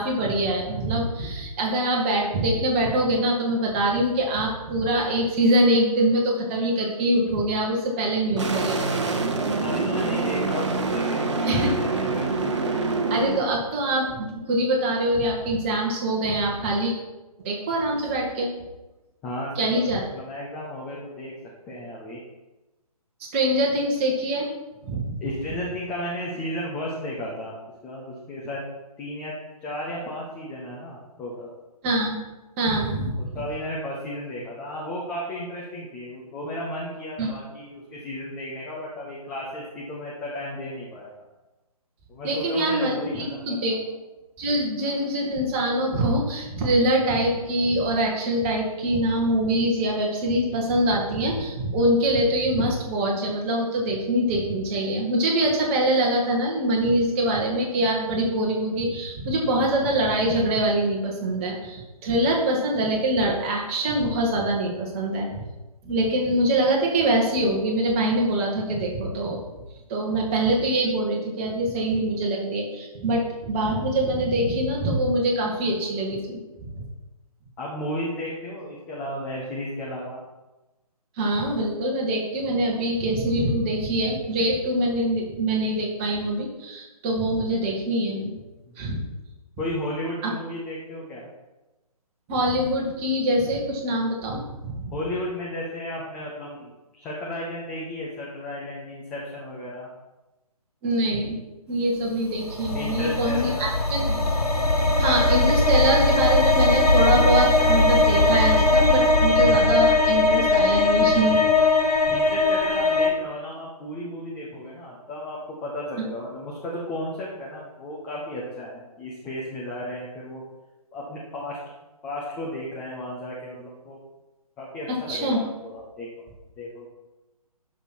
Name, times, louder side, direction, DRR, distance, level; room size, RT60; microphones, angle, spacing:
voice 1, 0.0-8.8 11.4-11.8 13.1-16.9 17.4-18.5 19.5-20.0 23.3-24.5 24.8-25.2 31.8-32.2 32.6-33.1 37.2-37.3 42.2-43.8 44.4-65.4 65.8-69.4 69.9-76.8 81.2-88.4 88.8-89.0 90.2-90.3 92.3-94.8 100.8-101.4 101.7-104.2 105.0-111.4 116.0-116.1 124.9-125.4, right 1 dB, 20° right, -1 dB, 1.7 m, -24 dB
sound 1, 8.4-13.4, right 3 dB, 50° right, 1.0 m, -25 dB
voice 2, 9.6-12.5 19.2-19.9 20.1-21.3 21.7-22.2 25.2-27.6 27.8-28.6 29.0-29.3 29.6-31.5 32.7-32.8 33.3-41.1 42.1-43.8 77.6-80.2 88.7-89.1 89.6-91.3 94.9-99.9 102.7-103.6 112.1-120.4 120.9-121.6 122.0-124.0 124.6-126.1 126.6-126.9, left 1 dB, 5° left, -5 dB, 0.4 m, -34 dB
sound 2, 102.4-113.1, left 2 dB, 75° left, 1.5 m, -20 dB
11.0 x 6.4 x 4.3 m, 1.1 s
figure-of-eight pair, 140°, 20 cm